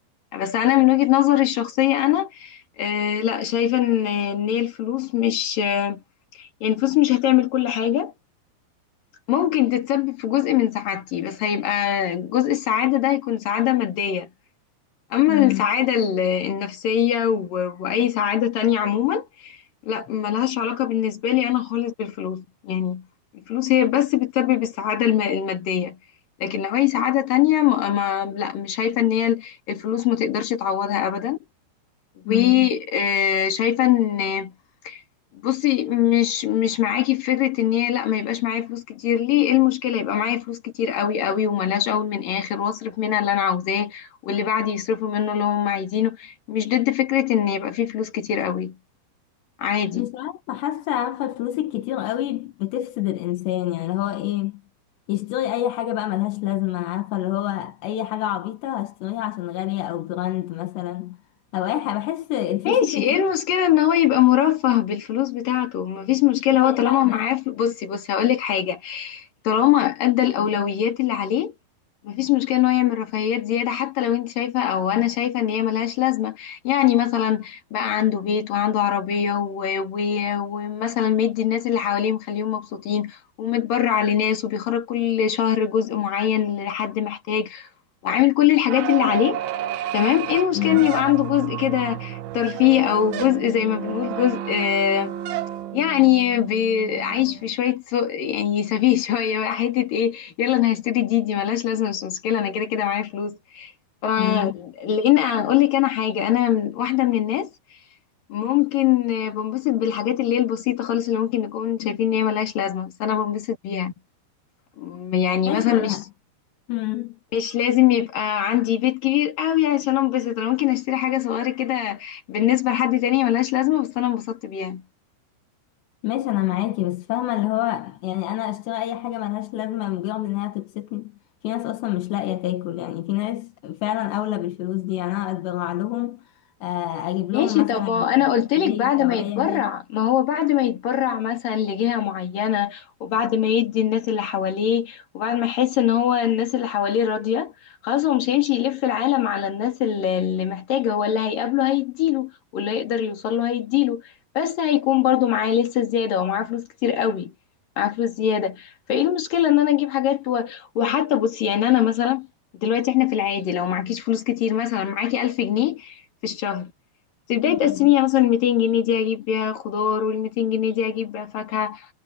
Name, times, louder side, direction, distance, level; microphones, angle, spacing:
voice 1, 0.3-6.0 6.4-8.1 9.3-14.3 15.1-19.6 19.9-23.1 23.3-26.0 26.4-31.4 32.2-34.5 34.8-35.0 35.4-48.8 49.6-50.1 62.7-71.5 72.0-87.7 88.0-89.4 89.9-95.1 95.7-103.7 104.0-107.5 108.3-113.9 114.8-116.0 117.3-124.8 137.3-147.5 147.8-154.0 154.3-157.3 157.8-162.3 162.5-166.7 167.3-171.9, left 11 dB, 55° left, 4.3 m, -22 dB
voice 2, 15.3-15.7 27.0-27.1 32.3-32.7 50.0-54.6 55.1-61.2 61.5-63.2 66.6-67.2 90.6-90.9 104.2-104.6 115.5-116.0 116.7-117.2 126.0-131.1 131.4-136.3 136.6-138.2 138.6-139.7 167.4-167.9, left 14 dB, 85° left, 3.9 m, -27 dB
sound 1, 88.7-97.4, right 11 dB, 70° right, 2.9 m, -32 dB
Balloon Screetches, 90.7-91.5 92.3-92.7 93.1-93.4 95.3-95.6, right 14 dB, 85° right, 3.4 m, -33 dB
omnidirectional pair, 4.8 m